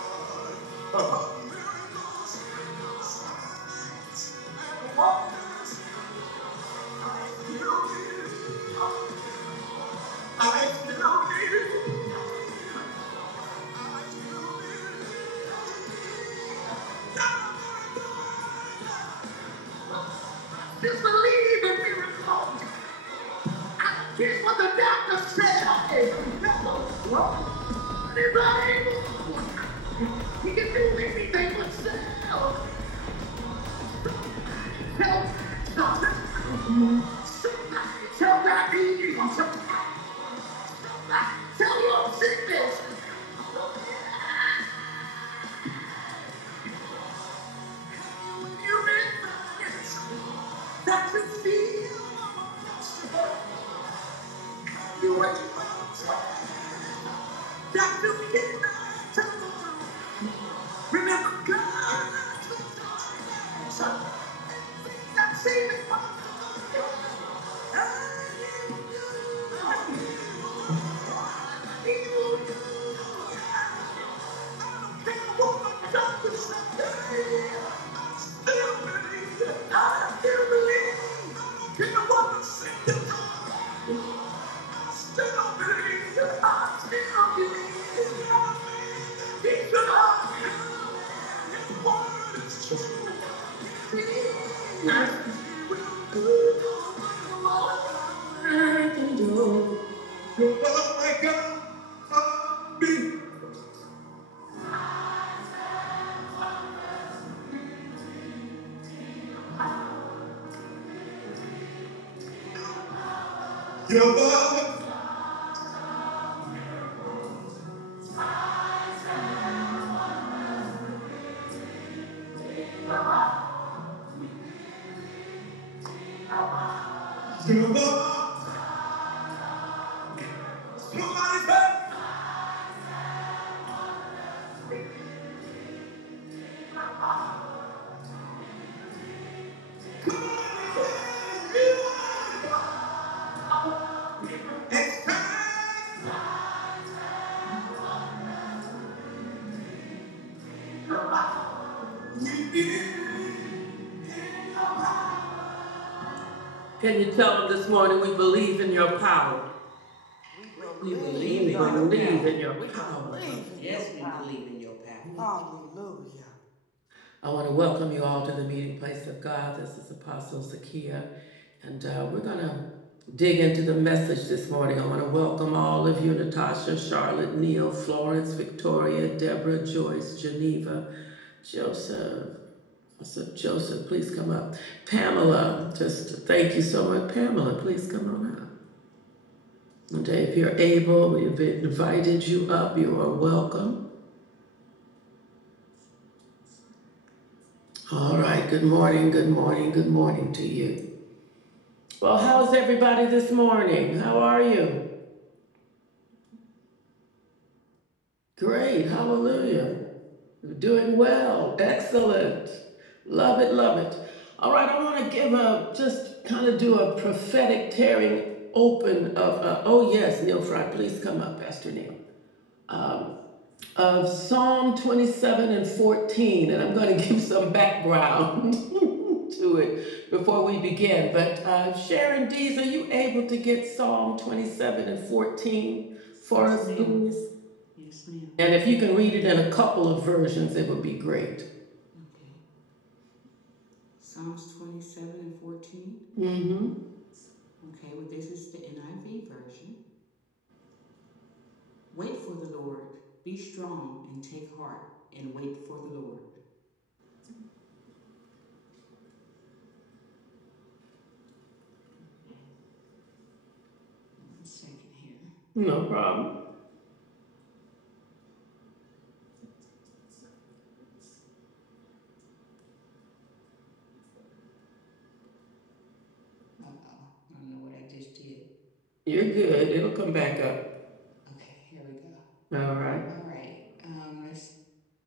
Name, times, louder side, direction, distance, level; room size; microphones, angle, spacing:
voice 1, 0.0-159.6 160.2-160.7 161.3-163.4 165.0-165.2 167.2-169.7 170.1-170.4 170.7-171.0 171.6-172.6 173.1-181.1 181.4-182.3 183.0-188.4 189.9-193.8 197.9-200.8 202.0-204.8 208.4-209.7 210.4-212.6 213.1-216.0 216.2-218.2 218.5-221.9 222.7-223.1 223.8-235.8 236.3-237.1 238.4-241.3 246.2-246.7 265.6-266.3 279.1-280.5 282.5-283.0, right 3 dB, 85° right, 0.6 m, -26 dB
sound 1, 25.6-37.8 38.2-38.3, equal, 10° right, 1.0 m, -37 dB
voice 2, 112.4-112.9 160.3-161.9 162.6-164.2 165.2-166.3, left 2 dB, 20° left, 0.8 m, -37 dB
voice 3, 160.8-162.4 163.5-165.1 209.2-209.9 236.3-237.0 237.8-238.4 241.9-242.4 244.0-246.0 247.6-249.8 251.9-252.9 253.2-254.8 255.1-256.2 262.3-262.6 264.2-265.3 276.6-278.4 281.3-282.2 283.1-284.5, equal, 80° left, 1.5 m, -39 dB
5.2 x 5.0 x 5.7 m
head